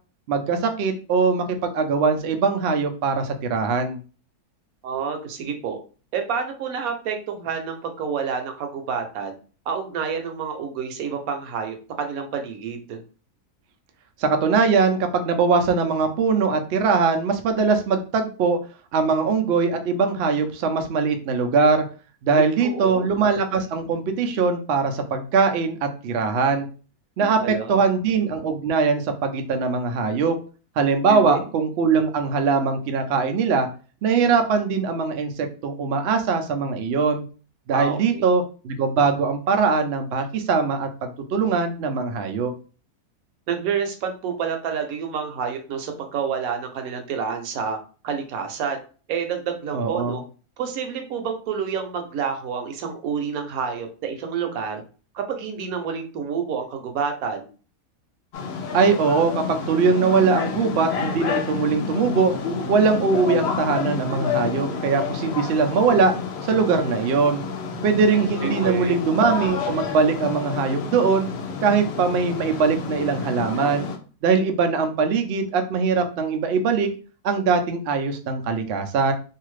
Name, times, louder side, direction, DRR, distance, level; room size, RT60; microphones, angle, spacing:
voice 1, 0.3-1.5 1.7-4.0 14.2-18.6 18.9-21.8 22.2-26.7 27.2-30.4 30.8-33.7 34.0-37.2 37.7-42.5 49.7-50.2 58.7-62.3 62.7-66.1 66.4-67.4 67.8-71.3 71.6-73.9 74.2-76.9 77.2-79.1, right 5 dB, 90° right, 6 dB, 0.5 m, -21 dB
voice 2, 4.8-5.8 6.1-9.4 9.7-13.0 22.3-23.1 27.2-27.8 31.1-31.5 37.7-38.2 43.5-47.8 48.0-48.8 49.1-50.2 50.6-54.8 55.1-57.5 68.4-69.0, right 6 dB, 70° right, 5 dB, 1.0 m, -28 dB
sound 1, 58.3-74.0, left 6 dB, 85° left, 0.5 m, -29 dB
2.7 x 2.4 x 3.1 m, 0.37 s
omnidirectional pair, 1.7 m